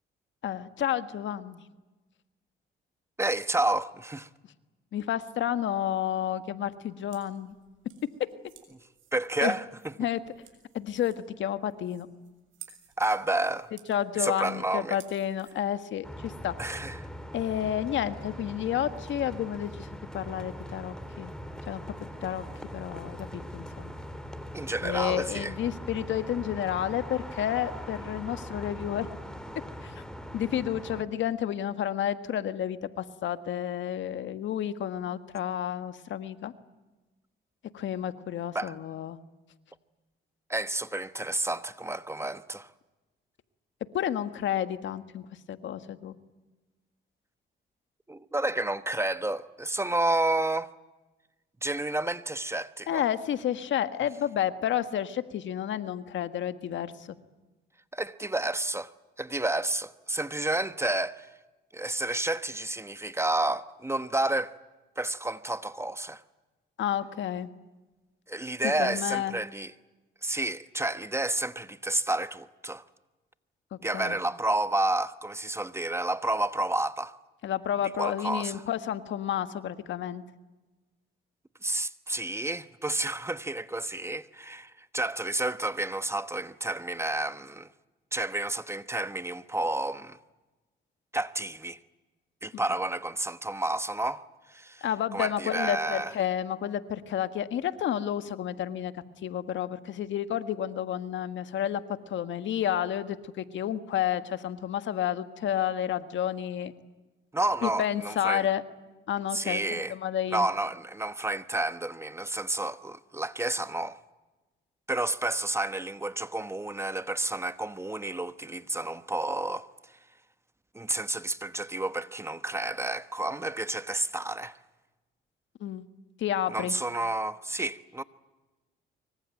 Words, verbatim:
Eh, ciao Giovanni, Ehi, ciao. mi fa strano chiamarti Giovanni. Perché? Eh, te- e di solito ti chiamo Patino. Ah, beh, Sì, ciao i Giovanni, c'è soprannomi. Patino. Eh sì, ci sta. E niente, quindi oggi abbiamo deciso di parlare di tarocchi. Cioè, non proprio di tarocchi, però capito, insomma. In generale, sì. E, e di spiritualità in generale, perché per il nostro reviewer di fiducia praticamente vogliono fare una lettura delle vite passate, lui con un'altra nostra amica, e quindi mi è Beh, curioso. è super interessante come argomento. Eppure non credi tanto in queste cose tu. Non è che non credo, sono genuinamente scettico. Eh sì, sei scettico. Eh vabbè, però essere scettici non è non credere, è diverso. È diverso, è diverso. Semplicemente essere scettici significa non dare per scontato cose. Ah, ok. Sì, per L'idea è sempre me... di, sì, cioè l'idea è sempre di testare tutto, di Ok. avere la prova, come si suol dire, la prova provata È la prova, di prova, quindi un qualcosa. po' San Tommaso praticamente. S- Sì, possiamo dire così. Certo, di solito viene usato in termine, mm, cioè viene usato in termini un po' mm, cattivi, il Mm. paragone con San Tommaso, no? Ah, Come vabbè, a ma quello è dire, perché, ma quello è perché la Chiesa... In realtà non lo usa come termine cattivo, però, perché se ti ricordi quando con mia sorella ha fatto l'omelia, le ho detto che chiunque, cioè San Tommaso aveva tutte le ragioni no, di no, non fra... pensare... Ah no, ok, ho capito Sì, male no, io. no, n- non fraintendermi, nel senso, la Chiesa no. Però spesso, sai, nel linguaggio comune, le persone comuni lo utilizzano un po' in senso dispregiativo per chi non crede. Ecco, a me piace testare. Mm, Ti Non apri. sono... Sì, non-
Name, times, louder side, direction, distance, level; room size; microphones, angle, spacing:
voice 1, 0.4-1.6 4.9-7.5 8.2-8.3 9.4-9.5 10.0-10.2 10.7-12.1 13.9-16.6 17.3-19.9 20.1-21.3 21.6-21.8 22.2-22.4 22.7-23.9 24.8-29.1 29.8-29.9 30.3-36.5 37.7-39.2 43.9-46.1 52.9-56.9 66.8-67.5 68.6-69.4 73.9-74.2 77.4-80.2 92.5-92.6 94.8-101.8 102.1-106.7 107.6-108.6 109.1-109.6 109.9-110.4 125.6-125.8 126.2-126.7, left 10 dB, 70° left, 1.6 m, -30 dB
voice 2, 3.2-4.3 9.1-9.9 13.0-13.7 14.1-15.0 16.6-17.0 24.5-25.5 38.5-38.8 40.5-42.7 48.1-50.7 51.6-53.0 57.9-58.9 59.2-61.3 61.7-64.5 65.0-66.2 68.3-69.7 70.2-72.8 73.8-77.2 77.9-78.6 81.6-87.7 88.1-90.2 91.1-91.8 92.4-94.9 95.1-96.1 107.3-108.5 109.3-109.9 110.3-114.0 114.9-119.7 120.7-124.6 126.5-128.0, right 2 dB, 15° right, 1.1 m, -30 dB
sound 1, 6.6-15.5, right 11 dB, 80° right, 7.2 m, -55 dB
sound 2, 16.0-31.0, equal, 5° left, 3.3 m, -41 dB
25.0 x 24.0 x 9.2 m
cardioid pair, 90°, 20 cm